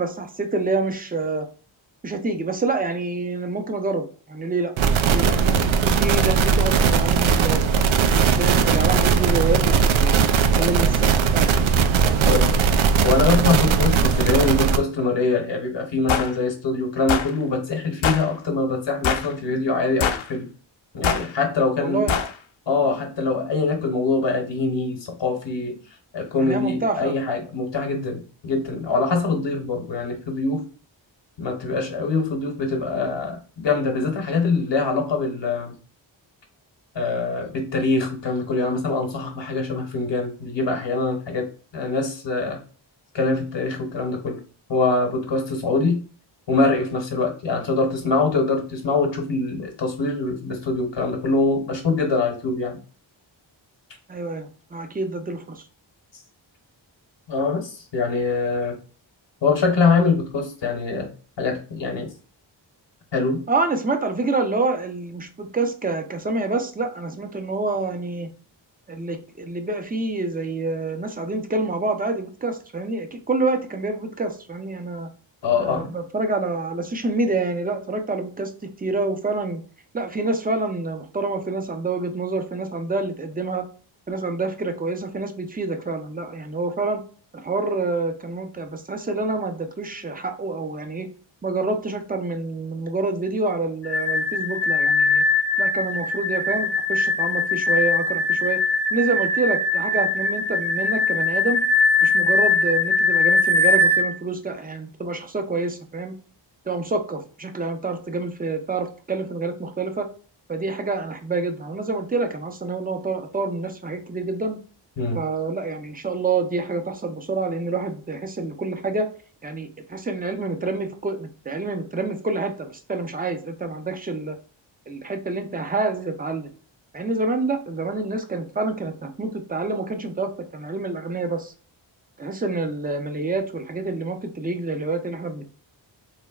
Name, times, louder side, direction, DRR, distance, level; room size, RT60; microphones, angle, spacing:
voice 1, 0.0-1.5 2.0-4.7 5.1-7.6 8.1-11.5 12.0-12.4 21.8-22.2 26.4-27.1 54.1-55.6 63.5-68.3 68.9-75.1 75.6-78.5 78.8-79.6 79.9-83.7 84.1-87.0 87.3-91.1 91.4-95.2 95.6-98.6 98.9-101.6 102.0-106.1 106.7-110.1 110.5-114.6 115.1-119.1 119.4-124.4 124.9-126.5 126.9-131.5 132.2-135.5, right 3 dB, 20° right, 6 dB, 0.5 m, -27 dB
sound 1, 4.8-14.8, right 6 dB, 85° right, 0.5 m, -19 dB
voice 2, 13.0-20.5 20.9-22.1 22.7-25.8 26.1-30.6 31.4-35.7 36.9-41.5 41.7-42.6 43.1-44.4 44.7-46.0 46.5-52.8 57.3-58.8 59.4-61.1 61.4-62.1 63.1-63.4 75.4-75.9 115.0-115.2, left 3 dB, 65° left, 2 dB, 0.9 m, -23 dB
sound 2, 16.1-16.3 17.1-17.3 18.0-18.3 19.0-19.3 20.0-20.3 21.0-21.3 22.1-22.3, left 7 dB, 80° left, 0.6 m, -22 dB
sound 3, 93.9-104.0, left 3 dB, 30° left, 0.6 m, -21 dB
3.8 x 3.2 x 2.3 m, 0.39 s
wide cardioid pair, 150°, 46 cm